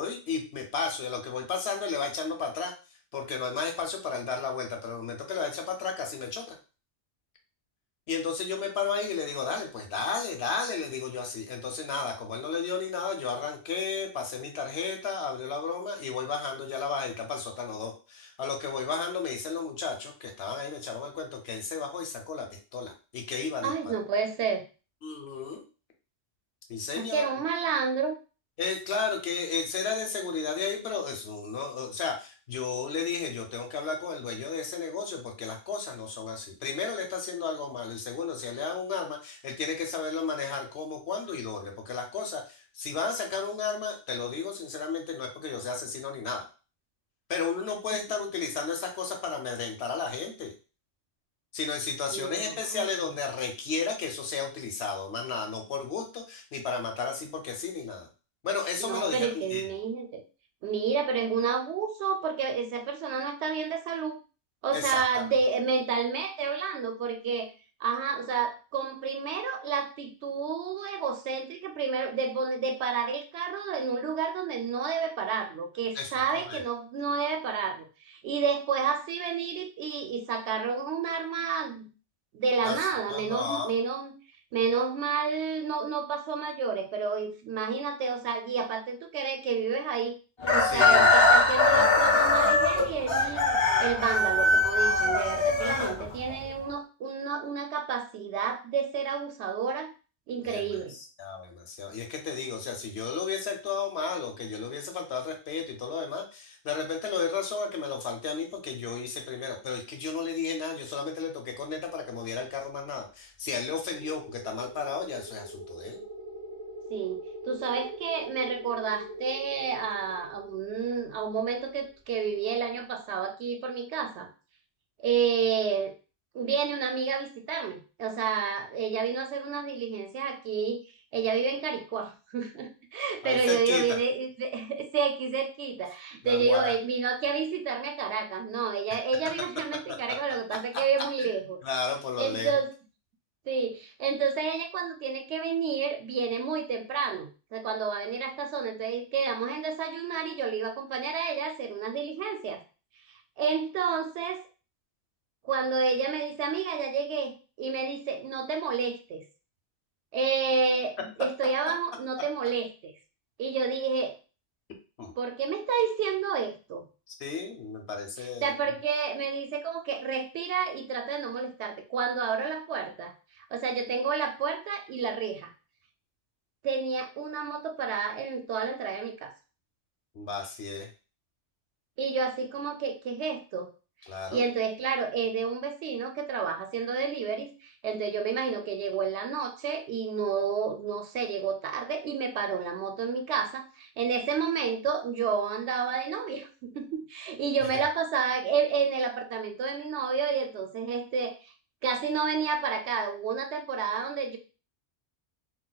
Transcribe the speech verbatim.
y me paso, y a lo que voy pasando le va echando para atrás, porque no hay más espacio para dar la vuelta, pero en el momento que le va a echar para atrás casi me choca. Y entonces yo me paro ahí y le digo, dale, pues dale, dale, le digo yo así. Entonces nada, como él no le dio ni nada, yo arranqué, pasé mi tarjeta, abrió la broma y voy bajando ya la bajadita para el sótano dos. A lo que voy bajando me dicen los muchachos que estaban ahí, me echaron el cuento, que él se bajó y sacó la pistola y que iba a Ay, disparar. no puede ser. Ujú. Sí, Es que era señor. un malandro. Eh, claro que él era de seguridad de ahí, pero eso no, o sea, yo le dije, yo tengo que hablar con el dueño de ese negocio porque las cosas no son así. Primero, le está haciendo algo malo y segundo, si él le da un arma, él tiene que saberlo manejar cómo, cuándo y dónde, porque las cosas, si van a sacar un arma, te lo digo sinceramente, no es porque yo sea asesino ni nada, pero uno no puede estar utilizando esas cosas para amedrentar a la gente, sino en situaciones No. especiales donde requiera que eso sea utilizado, más nada, no por gusto, ni para matar así porque sí, ni nada. Bueno, eso me No, lo pero es dijeron que bien. imagínate. Mira, pero es un abuso porque esa persona no está bien de salud. O sea, de, Exactamente. mentalmente hablando, porque, ajá, o sea, con primero la actitud egocéntrica, primero de, pon- de parar el carro en un lugar donde no debe pararlo, que Eso es sabe que correcto. no, no debe pararlo. Y después así venir y, y, y sacar un arma de la Así, nada, menos, ajá. menos, menos mal no, no pasó a mayores, pero imagínate, o sea, y aparte tú que, eres- que vives ahí, o sea, el que está Sí. haciendo las cosas mal es él y él, el vándalo, como dicen, de verdad que la gente tiene uno- una, una capacidad de ser abusadora increíble. Demasiado, demasiado. Y es que te digo, o sea, si yo lo hubiese actuado mal o que yo le hubiese faltado al respeto y todo lo demás, de repente le doy razón a que me lo falte a mí porque yo hice primero. Pero es que yo no le dije nada, yo solamente le toqué corneta para que moviera el carro más nada. Si a él le ofendió porque está mal parado, ya eso es asunto de él. Sí, tú sabes que me recordaste a, a un, a un momento que, que viví el año pasado aquí por mi casa. eh, Viene una amiga a visitarme. O sea, ella vino a hacer unas diligencias aquí. Ella vive en Caricuá, Ahí pero yo digo, cerquita, viene, sí, aquí cerquita. Entonces yo digo, Naguará. "Ven, vino aquí a visitarme a Caracas". No, ella, ella vive realmente en Caracas, lo que pasa es que vive muy lejos. Claro, por lo lejos. Entonces, sí, entonces ella cuando tiene que venir, viene muy temprano, o sea, cuando va a venir a esta zona, entonces quedamos en desayunar y yo le iba a acompañar a ella a hacer unas diligencias. Entonces, cuando ella me dice, amiga, ya llegué, y me dice, no te molestes, eh, estoy abajo, no te molestes. Y yo dije, ¿por qué me está diciendo esto? Sí, me O sea, parece. porque me dice como que respira y trata de no molestarte. Cuando abro la puerta, o sea, yo tengo la puerta y la reja. Tenía una moto parada en toda la entrada de mi casa. Vacié, Y yo así como que, ¿qué es esto? Y claro. entonces, claro, es de un vecino que trabaja haciendo deliveries. Entonces yo me imagino que llegó en la noche y no, no sé, llegó tarde y me paró la moto en mi casa. En ese momento yo andaba de novia. Y yo me la pasaba en, en el apartamento de mi novio y entonces este casi no venía para acá. Hubo una temporada donde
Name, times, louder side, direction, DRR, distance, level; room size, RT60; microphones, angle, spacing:
voice 1, 0.0-2.7 3.1-6.6 8.1-23.9 25.0-25.6 26.7-27.3 28.6-46.4 47.3-50.5 51.5-58.1 58.4-59.6 64.7-65.2 75.9-76.6 82.6-82.7 83.1-83.7 90.6-91.1 95.6-96.1 100.5-100.6 100.9-116.0 133.2-134.0 136.2-136.7 138.9-139.0 140.5-140.6 141.2-141.3 141.6-142.5 165.0-165.1 167.1-168.5 180.1-180.9 184.1-184.4, left 5 dB, 70° left, 4 dB, 0.9 m, -33 dB
voice 2, 23.6-24.6 27.0-28.2 47.9-48.0 52.1-52.9 58.8-60.2 60.6-64.2 64.6-67.5 67.8-81.9 82.3-84.1 84.5-90.1 90.5-93.5 93.8-99.9 100.3-101.0 116.9-124.3 125.0-125.9 126.3-130.8 131.1-141.6 142.2-142.7 143.5-152.6 153.4-154.4 155.4-159.2 160.1-162.9 163.4-164.2 165.2-166.8 168.2-175.5 176.6-179.3 182.0-183.7 184.3-201.4 201.8-204.4, right 6 dB, 80° right, 5 dB, 0.9 m, -30 dB
Chicken rooster, 90.4-96.4, left 2 dB, 40° left, 0.4 m, -22 dB
sound 1, 113.9-121.9, right 1 dB, 45° right, 0.5 m, -42 dB
2.4 x 2.2 x 3.9 m, 0.33 s
omnidirectional pair, 1.2 m